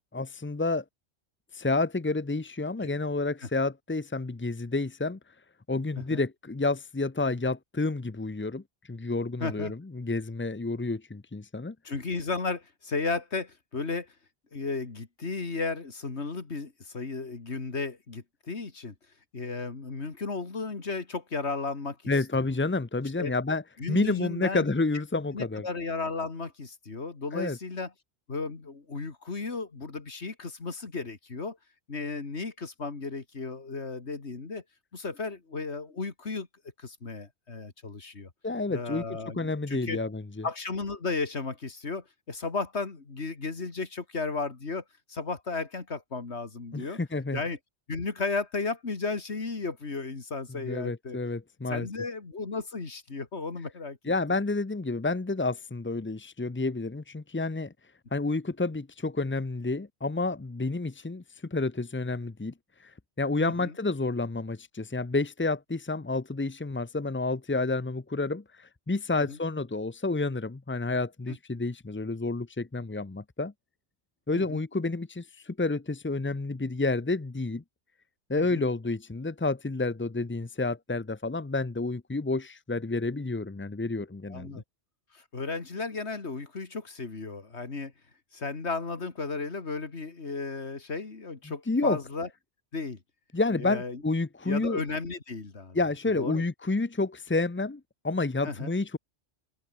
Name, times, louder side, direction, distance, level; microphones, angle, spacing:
voice 1, 0.1-0.8 1.5-5.2 5.7-8.6 8.9-11.7 22.1-23.6 23.9-25.6 27.3-27.6 38.4-40.5 46.7-47.4 50.6-51.9 54.0-57.7 58.1-62.5 62.8-73.5 74.3-77.6 78.3-84.6 91.7-92.0 93.3-94.8 95.7-99.0, left 3 dB, 20° left, 0.3 m, -30 dB
voice 2, 9.4-9.7 11.8-14.1 14.5-18.9 19.3-22.1 23.2-23.3 23.8-24.7 25.3-27.9 28.3-31.6 31.9-34.6 34.9-36.5 36.8-38.3 38.7-40.0 40.4-44.8 45.1-47.0 47.3-47.6 47.9-51.2 51.7-54.0 54.3-54.4 63.4-63.7 69.3-69.4 71.3-71.4 74.3-74.6 78.4-78.7 84.3-84.6 85.1-87.9 88.3-92.3 92.7-93.0 93.5-94.0 94.5-95.8 96.2-96.4 98.4-98.7, left 4 dB, 75° left, 2.7 m, -34 dB
omnidirectional pair, 1.2 m